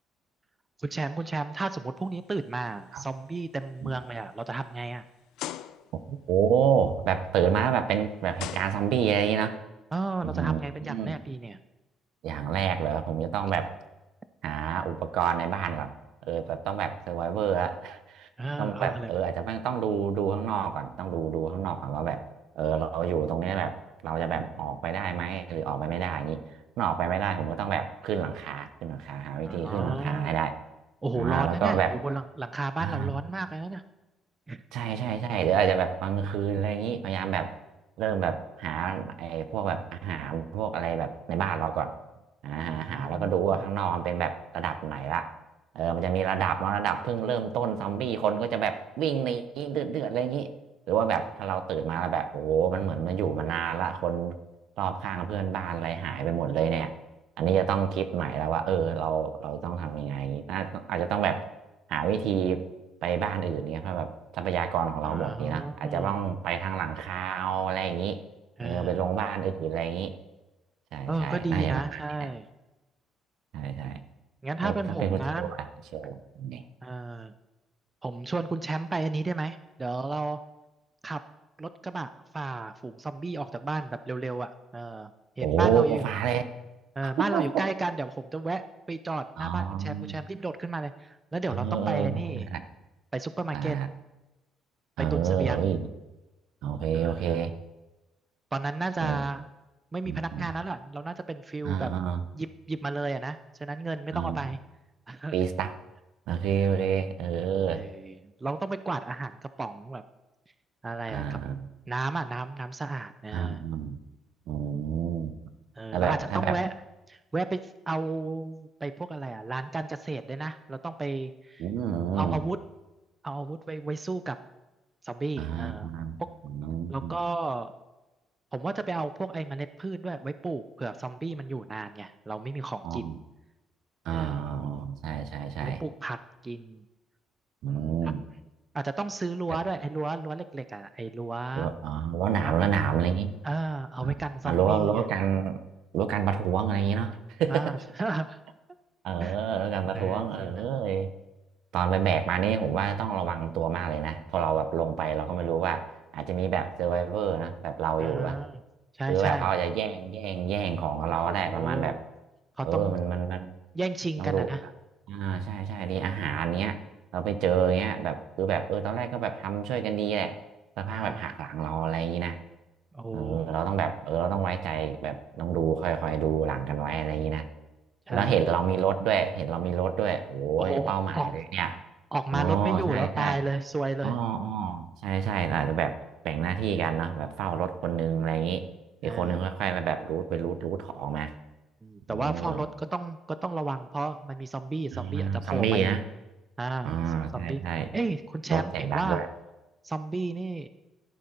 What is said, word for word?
คุณแชมป์คุณแชมป์ถ้าสมมติพรุ่งนี้ตื่นมาซอมบี้เต็มเมืองเลยอ่ะเราจะทำไงอ่ะโอ้โหแบบตื่นมาแบบเป็นแบบเหตุการณ์ซอมบี้อะไรอย่างนี้เนอะเอออืเราจะมทำไงเป็นอย่างแรกดีเนี่ยอย่างแรกเลยผมจะต้องแบบหาอุปกรณ์ในบ้านก่อนเออแต่ต้องแบบเซอร์ไวเวอร์ละเออต้องแบบเอาอะไรเอออาจจะไม่ต้องดูดูข้างนอกก่อนต้องดูดูข้างนอกก่อนว่าแบบเออเราอยู่ตรงนี้แบบเราจะแบบออกไปได้ไหมหรือออกไปไม่ได้อย่างนี้ถ้าออกไปไม่ได้ผมก็ต้องแบบขึ้นหลังคาขึ้นหลังคาหาวิธีอ๋ขึ้นหลังคาให้อได้โอ้โหอ่าร้อนนะเนี่ยแล้วก็แบบอยู่บนหลังหลังคาบ้านเราร้ออ่านมากเลยนะเนี่ยใช่ใช่ใช่หรืออาจจะแบบตอนกลางคืนอะไรอย่างนี้พยายามแบบเริ่มแบบหาไอ้พวกแบบอาหารพวกอะไรแบบในบ้านเราก่อนหาหาหาแล้วก็ดูว่าข้างนอกมันเป็นแบบระดับไหนละเออมันจะมีระดับเนาะระดับเพิ่งเริ่มต้นซอมบี้คนก็จะแบบวิ่งหนีเดือดเดือดอะไรอย่างนี้หรือว่าแบบถ้าเราตื่นมาแล้วแบบโอ้โหมันเหมือนมาอยู่มานานละคนรอบข้างเพื่อนบ้านอะไรหายไปหมดเลยเนี่ยอันนี้จะต้องคิดใหม่แล้วว่าเออเราเราต้องทำยังไงน่าอาจจะต้องแบบหาวิธี ไปบ้านอื่นเนี่ยเพราะแบบทรัพยากรของเราอ๋หมดนี่นะอาจอจะต้องไปทางหลังคาเอาอะไรอย่างนี้เออเออไปลงบ้านอื่นอะไรอย่างนี้ใช่เออใช่ก็ดีน่าจะปนะใช่ระมาณนี้แหละใช่ใช่งั้นถ้าเป็นเออถ้าเป็นคุณผมนะ เชลอะเชลเนี่ยเออผมชวนคุณแชมป์ไปอันนี้ได้ไหมเดี๋ยวเราขับรถกระบะฝ่าฝูงซอมบี้ออกจากบ้านแบบเร็วๆอ่ะเออเห็นโอ้บ้านเราอยู่ฟ้าเลยเออบ้านเราอยู่ใกล้กันเดี๋ยวผมจะแวะไปจอดหอ๋น้าบ้านคุณแชมป์คุณแชอมป์รีบโดดขึ้นมาเลยแล้วเดี๋เอยวเราต้องไปอนี่ได้ไปซุปเปอร์มาร์เก็ตอ่าเอไปตุนเสบียงอโอเคเอโอเคอตอนนั้นน่าจะเออไม่มีพนักงานแล้วล่ะเราน่าจะเป็นฟิลอ่แบบหายิบหยิบมาเลยอะนะฉะนั้นเงินไม่ต้องเอาไป อ่าปีสตักโอเคโอเคเออเออเราต้องไปกวาดอาหารกระป๋องแบบอะไรอ่อะกับาน้ำอ่ะน้ำน้ำสะอาดนะอ่าอืมเออแล้วแบเราอาจจะบถ้าแบบต้องแวะแวะไปเอาไปพวกอะไรอ่ะร้านการเกษตรด้วยนะเราต้องไปอืเอาอาวุธมเอาอาวุธไว้ไว้สู้กับซอมบี้อ่เออาพวกอืแล้วก็มผมว่าจะไปเอาพวกไอ้เมล็ดพืชด้วยไว้ปลูกเผื่อซอมบี้มันอยู่นานไงเราไม่มีของอ๋อกินอ่าเออใช่ใช่ใช่ไว้ปลูกผักกิน อืม อาจจะต้องซื้อรั้วด้วยไอ้รั้วรั้วเหล็กๆอ่ะไอ้รั้วรั้วอ๋อรั้วหนามรั้วหนามอะไรอย่างงี้เออเอาไว้กันซอ่ารั้วอมบี้รั้วกันรั้วกันประท้วงอะไรอย่างงี้เนาะ อ่า เออรั้วกันปเออระท้วงเออเออตอนไปแบกมานี่ผมว่าต้องระวังตัวมากเลยนะพอเราแบบลงไปเราก็ไม่รู้ว่าอาจจะมีแบบเซอร์ไวเวอร์นะแบบเราอ่าอยู่อะใช่ใช่หรือแบบเขาอาจจะแย่งแย่งแย่งของเราก็ได้โอ้ประมาณแบบเออเขาต้องมันมันมันแย่งชิงต้องดูกันอ่ะนะอ่าใช่ใช่ดีอาหารเนี้ยเราไปเจอเงี้ยแบบคือแบบเออตอนแรกก็แบบทำช่วยกันดีแหละสักพักแบบหักหลังเราอะไรอย่างงี้นะ โอ้โหเออเราต้องแบบเออเราต้องไว้ใจแบบต้องดูคอยคอยดูหลังกันไว้อะไรอย่างนี้นะใช่แล้วเห็นเรามีรถด้วยเห็นเรามีรถด้วยโอ้โอ้โหยเป้าหมาออกยเลยเนี่ยออกอ๋อมารถไม่อยู่ใช่ใช่แล้วตายเลยซวยเลอ๋อยอ๋อใช่ใช่เราจะแบบแบ่งหน้าที่กันเนาะแบบเฝ้ารถคนนึงอะไรอย่างนี้อีกคนนึงค่อยๆมาแบบรูทไปรูทรูทของมาอืมแต่เอว่าเฝ้ารถอก็ต้องก็ต้องระวังเพราะมันมีซอมบี้ซอมบี้อาจจะโผซอมบี้ล่มาอีกนะอ่าอ่าซอมบี้ใช่ใช่เอ้ยคุณแชโดนมป์เห็นว่าแสงดับด้วยซอมบี้นี่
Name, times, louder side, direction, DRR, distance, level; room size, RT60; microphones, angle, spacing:
voice 1, 0.8-5.0 9.9-11.6 18.4-19.1 29.4-30.3 31.0-33.8 34.5-34.6 42.9-43.6 65.0-66.2 68.6-69.1 71.1-72.5 74.4-75.5 76.8-77.3 78.0-80.4 81.0-81.2 81.6-85.1 85.4-86.0 87.0-92.5 93.1-93.8 95.1-95.6 96.9-97.4 98.5-99.5 99.9-101.9 102.3-104.6 105.1-105.3 107.7-110.0 110.8-111.4 111.9-113.7 115.8-116.7 117.1-117.6 117.9-121.6 122.1-122.6 123.2-124.4 125.0-125.9 126.2-126.4 126.9-127.7 128.5-133.3 134.1-134.5 135.6-136.2 136.4-136.9 137.7-138.2 138.7-141.7 142.4-142.7 143.4-145.0 147.5-148.4 149.2-149.4 149.9-150.8 158.0-158.6 159.0-159.5 161.1-162.0 162.6-162.9 163.7-164.6 170.9-171.3 172.9-173.4 178.1-178.5 180.6-181.4 182.1-184.2 189.0-189.4 191.8-195.9 196.6-197.0 197.3-197.6 197.9-199.2 199.8-200.7, right 3 dB, 15° right, 12 dB, 0.4 m, -33 dB
sound 1, 2.2-2.5 3.0-3.2 3.9-4.0 5.4-6.1 7.6-7.7 8.4-9.3, left 13 dB, 85° left, 0.4 m, -39 dB
voice 2, 5.9-9.6 10.2-11.2 12.2-13.7 14.4-15.9 16.2-18.3 18.6-22.2 22.6-26.4 26.8-30.5 31.2-32.0 32.8-33.1 34.7-37.5 38.0-41.9 42.4-45.3 45.7-50.5 50.9-54.4 54.8-57.0 57.4-61.5 61.9-62.6 63.0-68.2 68.6-70.2 70.9-72.3 73.5-74.0 74.6-75.7 75.9-76.6 85.4-86.4 87.0-87.7 89.4-90.2 91.5-92.6 93.5-93.9 95.0-95.9 96.6-97.5 99.0-99.2 100.1-100.5 101.6-102.2 104.1-104.4 105.3-105.7 106.3-107.9 111.1-111.7 113.3-114.0 114.5-115.4 115.9-116.6 121.6-122.4 125.4-126.2 126.4-127.2 132.8-133.2 134.1-135.8 137.6-138.2 141.5-143.3 144.0-144.1 144.4-145.6 145.9-147.7 149.0-151.1 151.7-155.9 156.1-158.4 159.1-162.0 162.6-163.5 164.2-164.5 165.1-166.8 167.1-170.4 170.8-172.4 173.1-177.5 178.1-181.8 182.3-183.4 184.0-186.0 186.2-188.7 189.0-191.3 192.1-192.7 194.9-196.0 196.8-197.9 198.5-199.3, right 8 dB, 70° right, 11 dB, 0.8 m, -28 dB
13.0 x 11.0 x 3.9 m, 1.1 s
cardioid pair, 170°, 0 cm